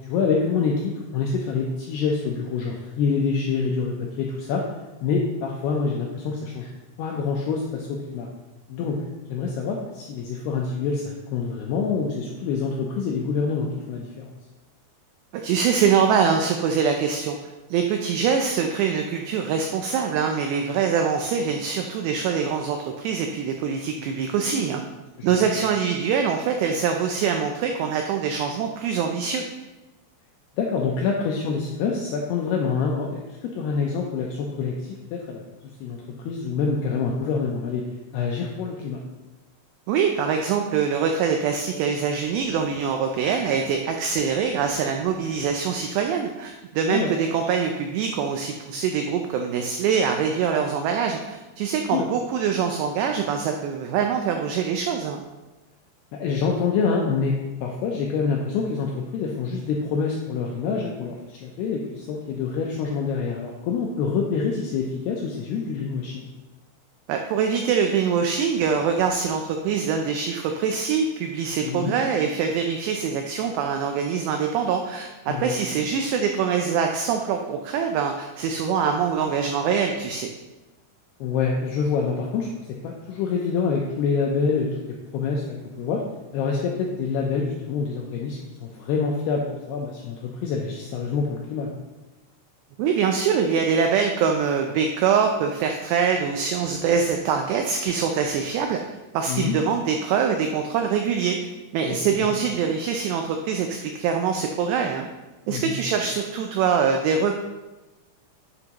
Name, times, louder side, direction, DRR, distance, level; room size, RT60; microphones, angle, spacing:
voice 1, 0.1-4.6 5.0-6.7 7.0-8.3 8.7-9.0 9.3-14.3 25.2-25.3 30.6-35.4 35.8-36.0 36.2-37.8 38.1-39.0 46.9-47.1 51.9-52.1 56.1-66.3 71.6-71.9 75.3-75.6 81.2-82.5 82.8-84.7 85.1-86.0 86.3-91.7 99.3-99.5 101.8-102.0 102.3-102.4 105.5-105.7, left 5 dB, 85° left, -1 dB, 2.3 m, -26 dB
voice 2, 15.3-17.4 17.7-24.8 25.2-29.5 39.9-55.2 67.1-80.3 92.8-98.8 99.1-105.1 105.5-107.4, right 6 dB, 90° right, 4 dB, 2.4 m, -24 dB
9.7 x 8.2 x 3.0 m, 1.1 s
omnidirectional pair, 5.6 m